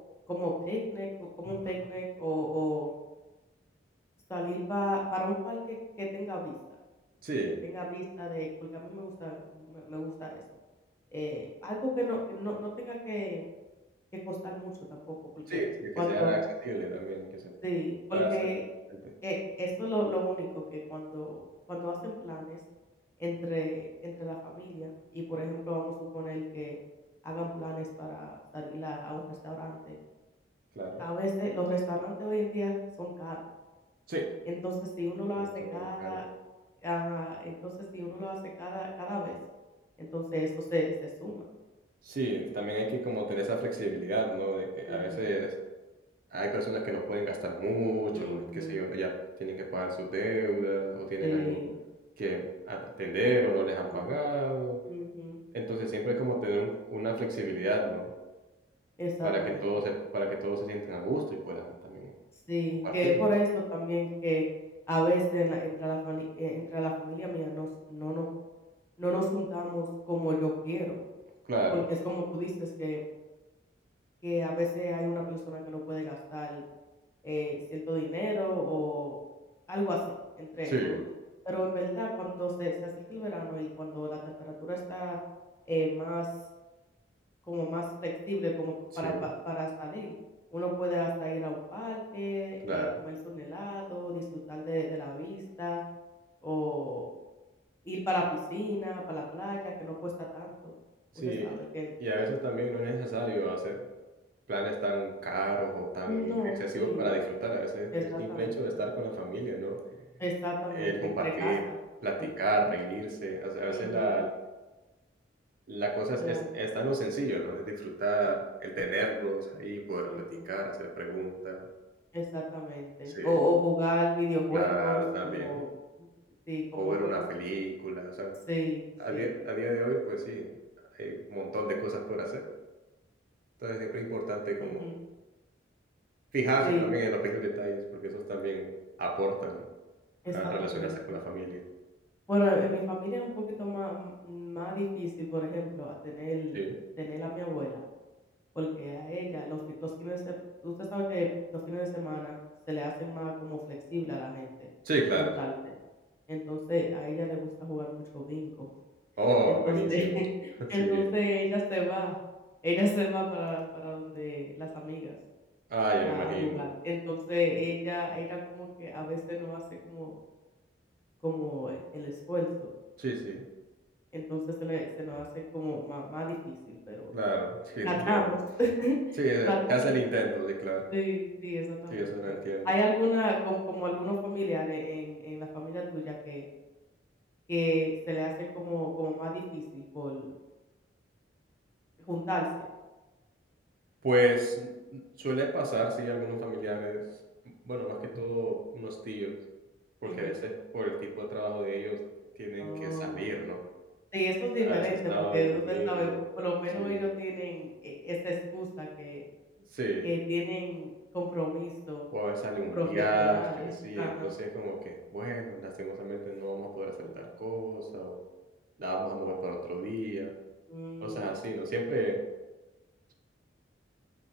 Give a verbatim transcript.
como picnic o como un picnic o o salir pa para un parque que tenga vista, que Sí. tenga vista de porque a mí me gusta me me gusta eso. Eh, algo que no que no no tenga que que costar mucho tampoco, Sí, porque sí, que sea cuando accesible también, que se sí, pueda hacer porque, fácilmente. eh, eso es lo lo único que cuando cuando hacen planes entre entre la familia y, por ejemplo, vamos a suponer que hagan planes para salir a a un restaurante, a Claro. veces los restaurantes hoy en día son caros. Sí. Entonces, si uno lo Sí, hace son caros. cada ajá, entonces, si uno lo hace cada cada vez, entonces eso se se suma. Sí, también hay que como tener esa flexibilidad, ¿no? De que a Ujú. veces hay personas que no pueden gastar mucho, porque, qué sé yo, Ujú. ya tienen que pagar sus deudas o tienen algo Sí. que atender o no les han pagado. Ujú. Entonces, siempre hay como tener un una flexibilidad, ¿no? Para que todos se Exactamente. para que todos se sientan a gusto y puedan también Sí, que es por compartir. eso también que a veces la entre la fami eh, entre la familia mía nos no nos no nos juntamos como yo quiero, porque es Claro. como tú dices que que a veces hay una persona que no puede gastar, eh, cierto dinero o algo así entre ellos. Sí. Pero en verdad, cuando se se acerca el verano y cuando la temperatura está, eh, más como más flexible como para pa Sí. para salir, uno puede hasta ir a un parque, eh, Claro. comerse un helado, disfrutar de de la vista o ir para la piscina, para la playa, que no cuesta tanto. Usted sabe Sí, que y a veces también no es necesario hacer planes tan caros o tan No, excesivos para sí, disfrutar, a veces el simple hecho de exactamente. estar con la familia, ¿no? El Exactamente, entre casa. compartir, platicar, reírse, o sea, a veces Ujú. la la cosa es es Claro. está en lo sencillo, ¿no? Es disfrutar, el tenerlos ahí, poder Ujú. platicar, hacer preguntas. Exactamente. Sí. O o jugar Claro, videojuegos también. como sí, O como ver una juegos película, o sea, sí, a día sí. a día de hoy, pues sí, hay un montón de cosas por hacer. Entonces, siempre es importante como Ujú. fijarse Sí. también en los pequeños detalles, porque esos también aportan a relacionarse con la Exactamente. familia. Bueno, en mi familia es un poquito má más difícil, por ejemplo, a tener Sí. tener a mi abuela, porque a ella los fi los fines de se usted sabe que los fines de semana se le hacen más como flexible a la gente Sí, claro. juntarse. Entonces, a ella le gusta jugar mucho bingo. Oh, Entonces buenísimo. Sí. entonces ella se va ella se va para para donde las amigas Ah, ya me a jugar. imagino. Entonces, ella ella como que a veces no hace como como el esfuerzo. Sí, sí. Entonces, se me se nos hace como má más difícil, pero Claro, sí, entiendo. tratamos. Sí, eh, se hace el Tratamos. intento, sí, claro. Sí, sí, Sí, eso lo exactamente. entiendo. ¿Hay alguna como como algunos familiares en en la familia tuya que que se le hace como como más difícil por juntarse? Pues, mm, suele pasar, sí, algunos familiares, bueno, más que todo unos tíos, porque a Ujú. veces por el tipo de trabajo de ellos tienen que Oh. salir, ¿no? Sí, eso es A veces diferente, sábado y porque usted sabe, domingo, por lo menos ellos sí. tienen e esa excusa que que Sí. tienen compromisos O a veces sale un viaje, profesionales. sí, Ajá. entonces como que, bueno, lastimosamente no vamos a poder hacer tal cosa, o la vamos a mover para otro día, cosas Mm. así, ¿no? Siempre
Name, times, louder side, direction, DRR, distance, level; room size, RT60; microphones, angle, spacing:
voice 1, 0.3-2.9 4.3-6.5 7.6-10.4 11.1-13.4 14.3-15.6 16.0-16.3 17.6-18.6 19.2-21.4 21.7-22.6 23.2-26.8 27.2-30.0 31.0-33.4 34.5-36.2 36.8-39.4 40.0-41.4 44.9-45.3 48.1-48.9 51.2-51.8 53.9-54.0 54.9-55.4 59.0-59.7 62.5-64.5 64.9-68.3 69.0-71.0 71.7-73.0 74.2-76.6 77.2-79.2 79.7-80.0 80.4-81.0 81.5-85.2 85.7-86.3 87.5-90.2 90.5-95.8 96.4-97.1 97.8-100.7 101.2-101.9 106.1-107.1 107.9-108.6 110.2-111.8 112.2-112.3 113.7-114.2 116.2-116.6 118.3-118.4 120.1-120.4 122.1-125.7 126.0-126.1 126.5-127.2 128.5-129.4 134.6-135.0 136.6-136.9 140.2-141.2 142.3-146.6 147.0-147.8 148.6-150.4 150.6-152.4 152.7-154.7 155.2-155.5 156.3-158.7 159.5-162.2 162.6-165.2 166.0-170.2 171.2-172.7 174.1-177.1 177.8-179.2 179.4-179.9 180.9-182.3 182.6-186.4 187.5-190.3 192.1-192.6 200.0-200.4 202.6-203.3 204.1-206.1 206.4-209.2 210.0-212.1 212.7-212.9 213.2-214.3 217.0-217.3 220.7-221.3, equal, 15° left, -2 dB, 0.6 m, -33 dB
voice 2, 7.2-7.6 15.5-17.5 18.1-18.3 30.8-31.0 34.1-34.3 35.4-36.2 42.0-45.5 46.3-49.1 49.4-51.6 52.2-54.8 55.5-58.1 59.2-62.1 62.8-63.1 71.5-71.8 80.7-81.0 89.0-89.3 92.6-93.0 101.2-101.6 102.0-103.8 104.5-109.8 110.7-111.6 112.0-114.3 115.7-121.7 123.1-123.4 124.5-125.6 126.7-128.3 129.0-130.5 131.0-132.5 133.6-134.8 136.3-138.7 139.0-139.7 140.3-141.6 146.5-146.8 154.9-155.3 159.2-160.2 160.8-161.1 165.7-166.6 173.0-173.4 177.1-178.3 179.2-180.9 181.9-182.7 194.0-197.0 197.6-199.3 200.0-202.0 202.4-203.6 204.7-204.8 205.1-206.2 206.8-207.0 209.7-210.1 212.1-218.2 218.8-220.3 221.0-222.2, right 2 dB, 50° right, 1 dB, 0.5 m, -32 dB
5.5 x 2.2 x 2.8 m, 1.1 s
head